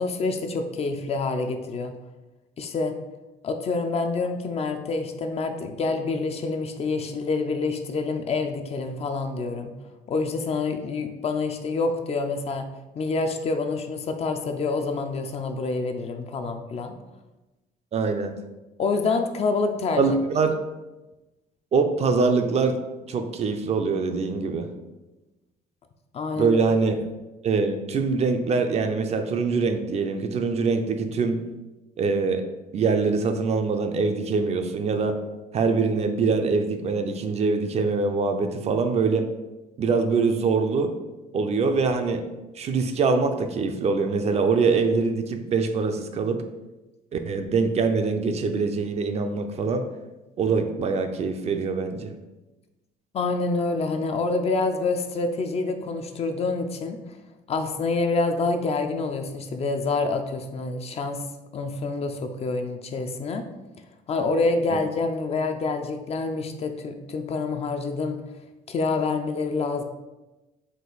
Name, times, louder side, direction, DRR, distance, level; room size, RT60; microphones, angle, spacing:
voice 1, 0.0-1.9 2.6-3.0 3.4-9.7 10.1-12.7 12.9-16.9 18.8-20.0 26.1-26.6 53.1-57.0 57.5-61.2 61.5-63.4 64.1-68.2 68.7-69.8, left 3 dB, 40° left, 6 dB, 0.4 m, -27 dB
voice 2, 17.9-18.4 20.0-20.6 21.7-22.8 23.1-24.7 26.4-27.0 27.4-31.4 32.0-32.5 32.7-35.2 35.5-39.3 39.8-40.9 41.3-42.3 42.5-46.4 47.1-49.9 50.4-52.1 64.7-64.8, right 4 dB, 40° right, 7 dB, 0.4 m, -24 dB
4.2 x 2.5 x 3.9 m, 1.1 s
cardioid pair, 110°, 17 cm